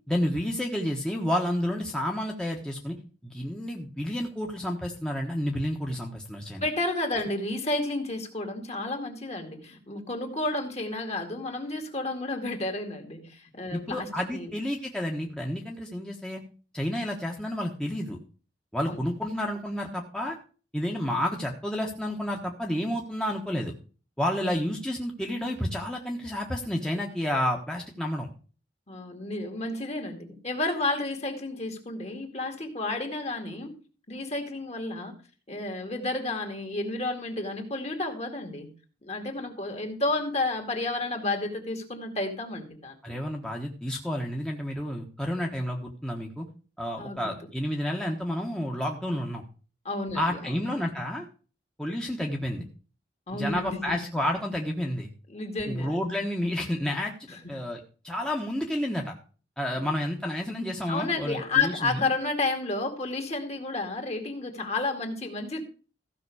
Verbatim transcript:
దాన్ని రీసైకిల్ చేసి వాళ్ళు అందులో నుండి సామాన్లు తయారు చేసుకొని ఎన్ని బిలియన్ కోట్లు సంపాదిస్తున్నారంటే అన్ని బిలియన్ కోట్లు సంపాదిస్తున్నారు చైనా. బెటర్ గదండీ. రీసైక్లింగ్ చేసుకోవడం చాలా మంచిదండి. హ్మ్. కొనుక్కోవడం చైనా గాదు. మనం జేసుకోవడం గూడా బెటరేనండి. ఆహ్, ఇప్పుడు అది ప్లాస్టిక్‌ని తెలియకే కదండీ! ఇప్పుడు అన్ని కంట్రీస్ ఏం చేస్తాయి, చైనా ఇలా చేస్తుందని వాళ్ళకి తెలీదు. వాళ్ళు అవునండి. కొనుక్కుంటున్నారనుకుంటున్నారు తప్ప, ఇదేంటి మాకు చెత్త వదిలేస్తుంది అనుకున్నారు తప్ప, అది ఏమవుతుందా అనుకోలేదు. వాళ్ళు ఇలా యూజ్ చేసింది తెలియడం ఇప్పుడు చాలా కంట్రీస్ ఆపేస్తున్నాయి చైనాకి ఆ ప్లాస్టిక్‌ని అమ్మడం. అవును. ని మంచిదేనండి. ఎవరు వాళ్ళు రీసైక్లింగ్ చేసుకుంటే, ఈ ప్లాస్టిక్ వాడినా గానీ, రీసైక్లింగ్ వల్ల ఆహ్, వెదర్ గానీ, ఎన్విరాన్మెంట్ గానీ పొల్యూట్ అవ్వదండి. అంటే మనం కొ ఎంతో అంత పర్యావరణ బాధ్యత తీసుకున్నట్టు అయితామండి దాంట్లో. మరేమన్నా బాధ్యత తీసుకోవాలండి. ఎందుకంటే మీరు కరోనా టైమ్‌లో గుర్తుందా మీకు? ఆహ్, ఆ! ఒక గుర్తు. ఎనిమిది నెలలు ఎంతో మనం లాక్‌డౌన్‌లో ఉన్నాం. ఆ అవునండి. అవును. టైంలోనట పొల్యూషన్ తగ్గిపోయింది. జనాభా అవునండి. ప్లాస్టిక్ వాడకం తగ్గిపోయింది. నిజంగానే. రోడ్లన్నీ నీట్ నేచుర ఆహ్, చాలా ముందుకెళ్ళిందట. ఆహ్, మనం ఎంత నాశనం చేసామో అవునండి. పొల్ ఆ ఆ పొల్యూషన్‌ని కరోనా టైంలో పొల్యూషన్‌ది గూడా రేటింగ్ చాలా మంచి మంచి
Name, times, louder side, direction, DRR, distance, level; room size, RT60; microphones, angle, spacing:
voice 1, 0.1-3.0 3.2-6.6 13.7-16.4 16.7-18.2 18.7-20.4 20.7-23.7 24.2-28.3 43.0-46.5 46.8-49.4 50.1-51.2 51.8-52.6 53.3-55.1 55.7-57.1 57.5-59.1 59.6-62.1, left 1 dB, 5° left, -1 dB, 1.3 m, -30 dB
voice 2, 6.6-14.5 18.9-19.0 24.4-24.6 28.9-33.7 34.1-35.1 35.5-38.7 39.0-43.2 47.0-47.3 49.8-50.6 53.3-54.0 55.3-56.0 57.3-57.6 59.7-59.8 60.9-65.6, left 2 dB, 40° left, 4 dB, 2.4 m, -31 dB
15.0 x 5.9 x 4.9 m, 0.37 s
head